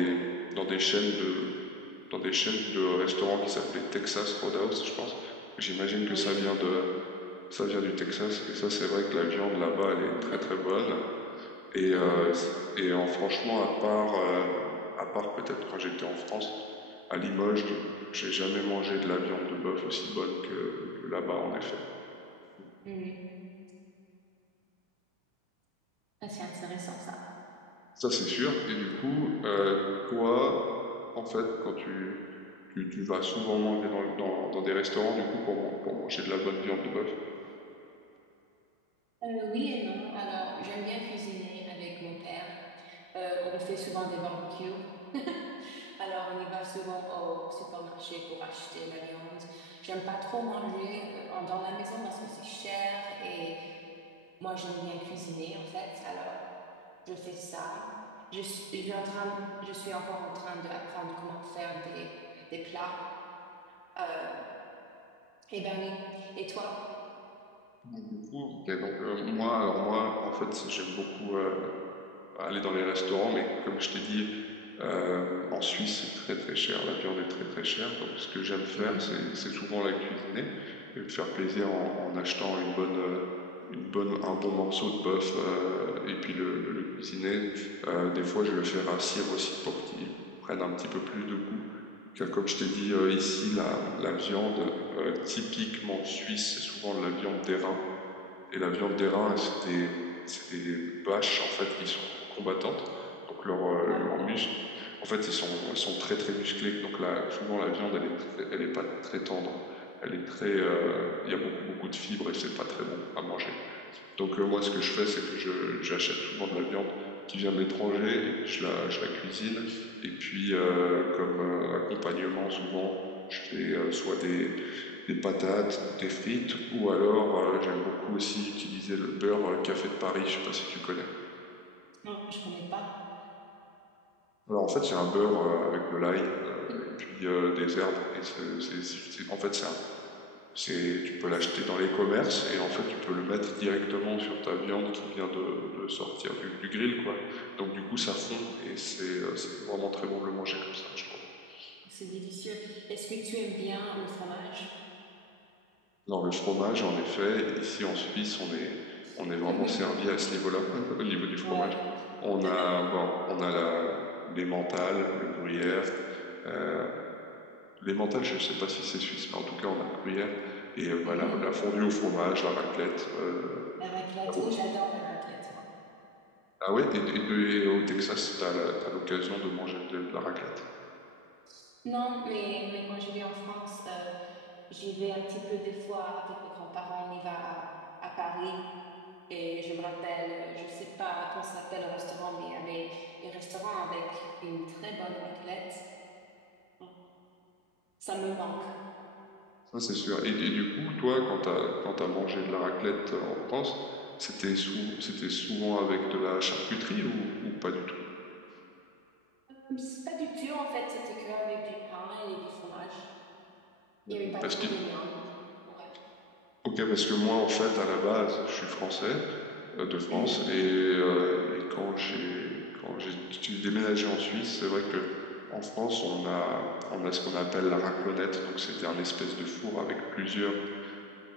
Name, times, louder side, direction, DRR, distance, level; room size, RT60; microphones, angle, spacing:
voice 1, 0.0-1.5 2.1-6.9 7.5-11.0 11.4-16.5 16.9-17.8 18.1-21.8 28.0-30.6 31.1-32.2 32.7-37.1 67.8-71.7 72.3-74.5 74.8-77.2 77.5-83.2 83.6-90.1 90.4-91.8 92.1-97.8 98.5-104.5 104.7-122.9 123.3-131.1 134.5-139.8 140.5-151.2 151.5-151.7 156.1-161.8 162.2-167.1 167.8-173.7 174.3-174.4 176.6-180.5 199.7-208.0 214.1-214.7 216.6-219.4 219.7-225.0 225.5-231.1, left 2 dB, 20° left, 1 dB, 1.1 m, -31 dB
voice 2, 6.1-6.4 10.3-10.4 11.9-12.3 22.8-23.2 26.2-27.2 39.2-44.8 45.1-53.9 54.4-56.4 57.1-57.9 58.3-62.1 62.3-63.0 64.0-64.4 65.5-66.7 78.7-79.0 103.8-104.1 132.0-132.9 136.7-136.8 141.2-141.4 151.8-154.7 159.0-159.2 159.5-159.9 161.4-161.8 162.6-162.7 171.0-171.4 173.8-175.6 181.5-187.7 188.0-188.6 189.3-195.8 196.8-196.9 198.0-198.7 209.5-213.1 214.1-215.2 215.7-215.9 220.1-220.4, right 3 dB, 35° right, -5 dB, 1.0 m, -37 dB
6.9 x 6.0 x 7.3 m, 2.9 s
figure-of-eight pair, 90°, 0 cm